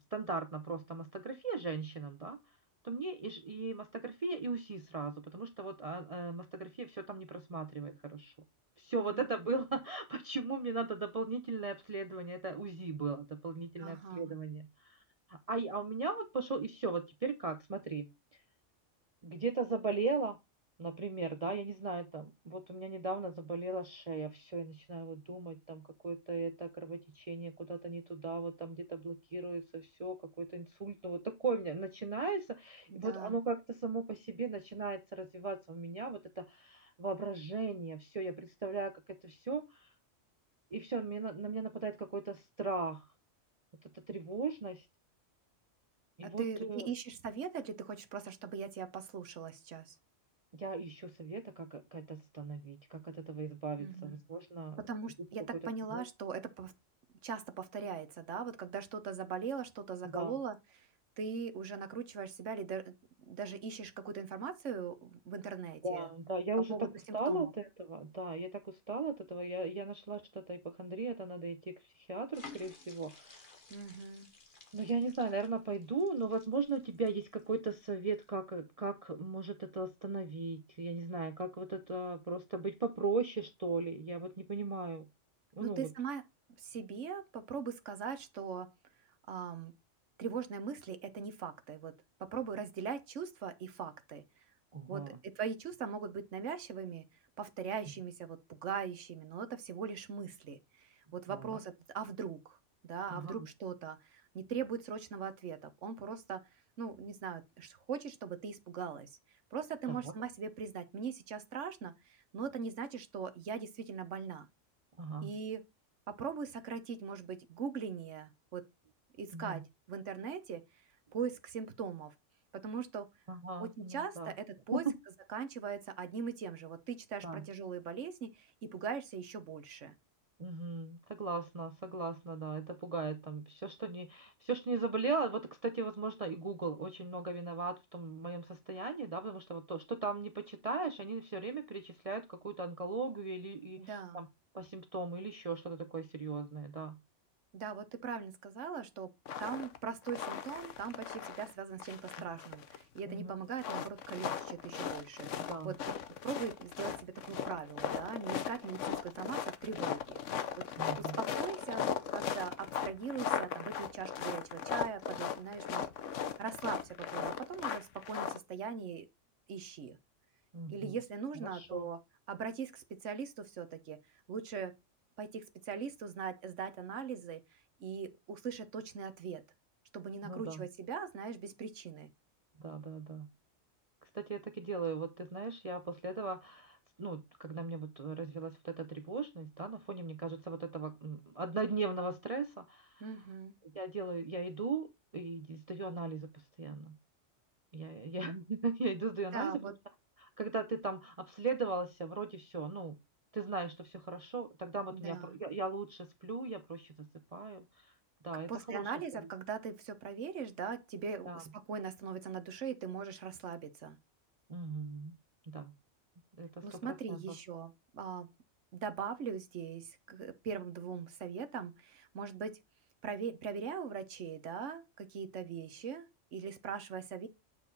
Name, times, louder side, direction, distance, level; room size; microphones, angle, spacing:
voice 1, 0.0-2.4 2.8-8.3 8.8-15.0 15.3-18.4 19.2-20.4 20.8-38.9 39.2-39.9 40.7-43.1 43.8-44.9 46.2-46.9 50.5-54.8 55.5-55.6 55.9-56.0 60.1-60.3 65.8-66.9 67.1-73.6 74.7-85.1 85.5-85.9 94.7-95.2 97.9-98.0 101.3-101.6 103.1-103.5 109.9-110.1 115.0-115.3 119.3-119.6 123.3-124.3 124.7-124.9 127.2-127.4 130.4-144.3 144.5-147.0 153.1-153.3 155.5-155.7 160.8-161.2 170.5-171.0 171.5-171.9 180.2-180.6 182.6-183.3 184.1-193.1 193.7-194.9 195.1-197.0 197.7-199.5 200.2-203.0 203.3-207.9 208.2-209.3 211.3-211.4 214.5-215.2 215.5-215.7 216.4-217.4, right 4 dB, 35° right, 0.7 m, -38 dB
voice 2, 9.0-9.3 13.8-14.3 32.9-33.3 46.2-49.9 53.8-54.2 54.8-56.7 57.2-60.6 61.2-62.9 63.3-66.1 66.7-66.9 67.3-67.5 73.7-74.3 85.6-86.2 86.6-88.7 89.3-89.7 90.2-91.9 92.2-94.2 94.9-97.0 97.4-102.6 102.8-106.4 106.8-109.1 109.5-114.5 115.2-115.6 116.1-118.6 119.2-119.6 119.9-120.6 121.1-122.1 122.5-123.1 123.6-124.8 125.3-129.9 143.8-144.2 147.5-149.1 149.4-156.0 156.2-160.2 160.6-160.7 161.0-161.8 162.1-169.1 169.5-170.0 170.7-172.0 172.3-174.0 174.3-174.7 175.2-177.4 177.8-179.4 179.9-182.1 193.0-193.5 199.3-199.7 204.9-205.4 208.5-214.0 216.6-218.3 218.7-222.6 223.0-227.3, right 6 dB, 75° right, 1.3 m, -41 dB
sound 1, 72.3-77.7 78.1-78.3, left 3 dB, 45° left, 1.7 m, -55 dB
sound 2, 149.3-149.8 150.1-151.5 151.8-153.0 153.5-168.4, left 8 dB, 80° left, 1.1 m, -37 dB
8.5 x 4.6 x 3.9 m
omnidirectional pair, 1.3 m